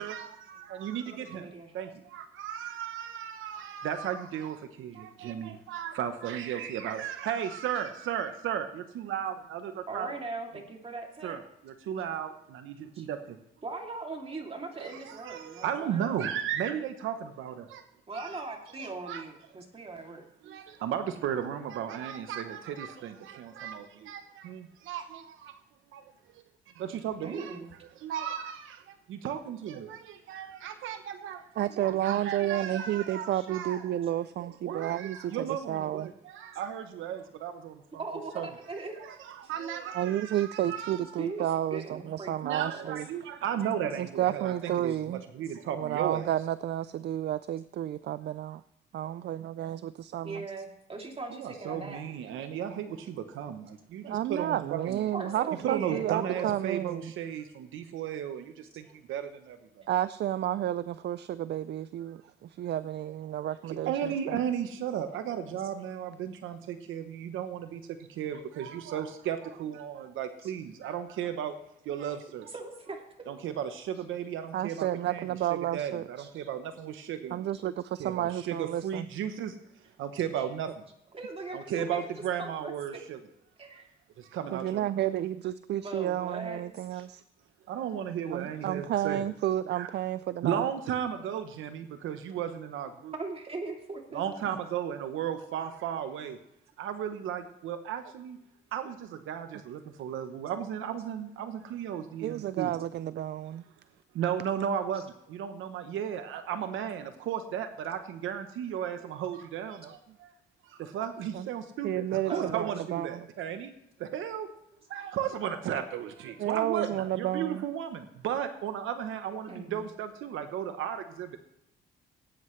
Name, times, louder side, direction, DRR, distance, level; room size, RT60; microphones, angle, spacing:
voice 1, 0.0-1.5 1.7-10.2 11.2-13.4 14.8-17.8 18.1-18.4 18.8-19.2 20.4-25.6 25.9-26.4 26.7-34.1 34.4-38.0 38.3-38.5 39.0-41.0 42.4-45.0 45.3-46.2 51.3-55.0 55.6-59.9 63.4-71.5 71.8-72.5 73.3-77.4 78.0-79.6 80.0-80.8 81.5-83.2 84.2-84.9 87.7-89.2 89.7-89.9 90.4-93.2 94.1-96.4 96.8-98.4 98.7-102.7 104.1-110.3 110.6-113.7 114.0-114.5 114.9-121.4, right 9 dB, 85° right, 8 dB, 1.0 m, -35 dB
voice 2, 1.1-1.7 9.9-11.4 12.9-13.1 13.6-16.1 18.1-20.2 27.2-27.7 33.3-33.5 38.0-39.0 39.4-39.5 41.2-42.9 50.2-52.0 55.1-56.5 70.4-70.5 72.5-73.3 77.5-77.6 80.4-80.5 81.1-82.0 82.4-83.0 83.6-83.9 85.7-86.6 86.9-87.1 93.1-94.5 112.3-112.7 119.5-119.8, right 3 dB, 30° right, 1 dB, 2.8 m, -40 dB
voice 3, 31.6-36.1 39.9-43.1 44.0-45.2 45.7-48.6 48.9-50.4 54.0-57.1 59.9-64.4 74.5-76.3 77.3-79.1 84.5-87.2 88.3-90.7 102.2-103.6 111.3-111.5 111.8-113.3 116.4-117.7, right 12 dB, 60° right, 16 dB, 0.4 m, -31 dB
18.5 x 9.3 x 3.2 m, 0.79 s
cardioid pair, 90°, 20 cm